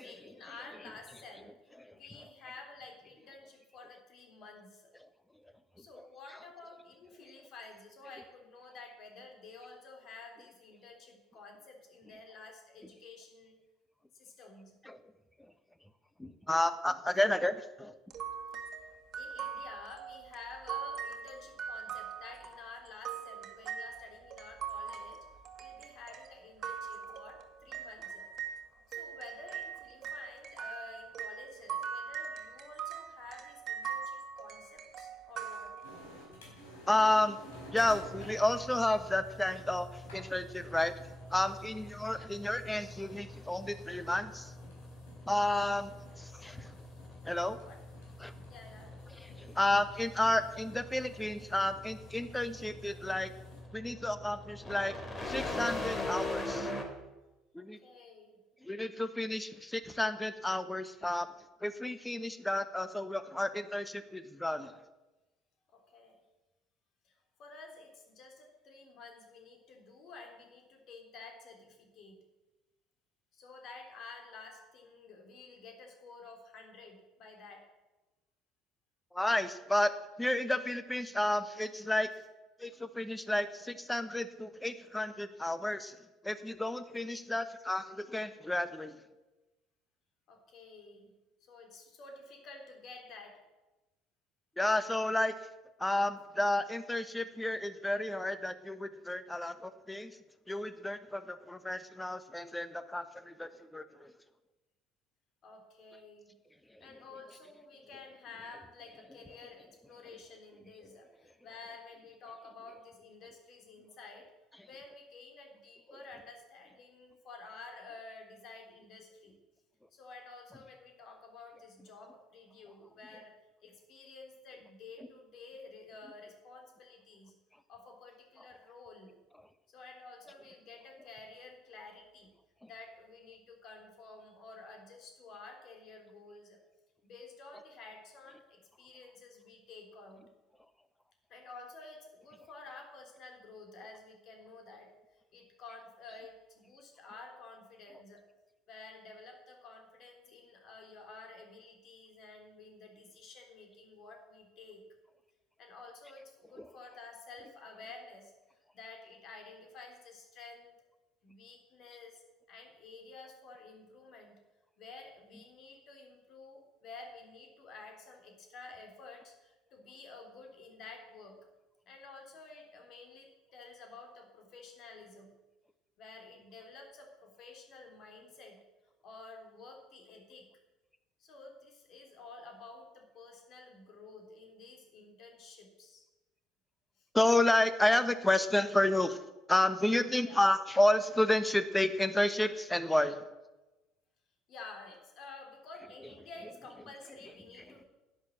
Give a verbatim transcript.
In our last sem, we have like internship for the three months. So what about in Philippines? So I could know that whether they also have these internship concepts in their last education systems. Uh, uh, again, again. In India, we have a internship concept that in our last sem, when we are studying in our college, we'll be having an internship for three months. So whether in Philippines, uh, in colleges, whether you also have these internship concepts or what? Um, yeah, we also have that kind of internship, right? Um, in your in your end, you need only three months. Um, hello. Yeah, yeah. Um, in our in the Philippines, um, in, internship is like we need to accomplish like six hundred hours. We need Okay. we need to finish six hundred hours. Um, if we finish that, uh, so we, our internship is done. Okay. For us, it's just a three months we need to do and we need to take that certificate. So that our last thing we'll get a score of one hundred by that. Nice, but here in the Philippines, um, it's like it's to finish like six hundred to eight hundred hours. If you don't finish that, um, you can't graduate. Okay, so it's so difficult to get that. Yeah, so like um, the internship here is very hard that you would learn a lot of things. You would learn from the professionals and then the company that you work with. Okay, and also we can have like a career exploration in this, where when we talk about these industries inside, where we gain a deeper understanding for our uh, desired industry. So, and also when we talk about this job review, where experience the day to day responsibilities of a particular role. So, and also we'll get a career clarity that we need to conform or adjust to our career goals based on the hands-on experiences we take out. And also it's good for our personal growth, as we can know that it conf- uh, it boosts our confidence, where develop the confidence in uh, your, our abilities and in the decision making what we take. And also it's good for the self awareness, that it identifies the strength, weakness and areas for improvement, where we need to improve, where we need to add some extra efforts to be a good in that work. And also it mainly tells about the professionalism, where it develops a professional mindset or work the ethic. So this is all about the personal growth in these internships. So like I have a question for you. Um, do you think uh, all students should take internships and why? Yeah, it's uh, because in India it's compulsory. We need to.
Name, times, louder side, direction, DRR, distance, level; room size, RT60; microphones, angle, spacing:
voice 1, 0.0-1.5 1.9-4.9 5.8-13.6 14.1-14.8 19.1-25.3 25.6-28.3 28.9-35.7 45.9-46.2 47.6-48.1 48.5-49.3 57.6-58.4 65.7-66.2 67.0-72.2 73.3-77.7 90.3-91.1 91.5-93.4 105.4-106.3 106.8-114.3 114.6-119.4 119.9-123.3 123.6-127.3 127.7-129.2 129.7-132.3 132.7-136.6 137.0-140.3 141.3-148.2 148.7-154.8 155.6-158.3 158.7-160.7 161.2-162.2 162.5-164.3 164.8-171.4 171.9-175.3 176.0-178.6 179.0-180.5 181.2-186.1 187.0-187.1 190.2-190.5 194.5-197.8, left 3 dB, 50° left, 3 dB, 3.5 m, -51 dB
voice 2, 16.2-17.9 36.9-37.4 37.7-40.9 41.3-44.5 45.3-46.7 47.2-47.6 48.2-48.3 49.2-53.3 53.7-54.9 55.3-56.7 57.5-57.8 58.6-61.3 61.6-64.8 79.1-79.9 80.2-82.1 82.6-86.0 86.2-88.9 94.6-95.3 95.8-100.1 100.5-104.1 156.6-156.7 187.1-189.2 189.5-193.2, left 1 dB, 10° left, 12 dB, 1.2 m, -31 dB
sound 1, 18.1-28.6 28.9-36.3, right 7 dB, 45° right, 1.8 m, -42 dB
sound 2, 35.8-53.6, left 1 dB, 75° left, 4.7 m, -54 dB
sound 3, 37.5-56.8, left 2 dB, 25° left, 3.2 m, -43 dB
11.0 x 10.0 x 7.3 m, 1.1 s
figure-of-eight pair, 60°, 0 cm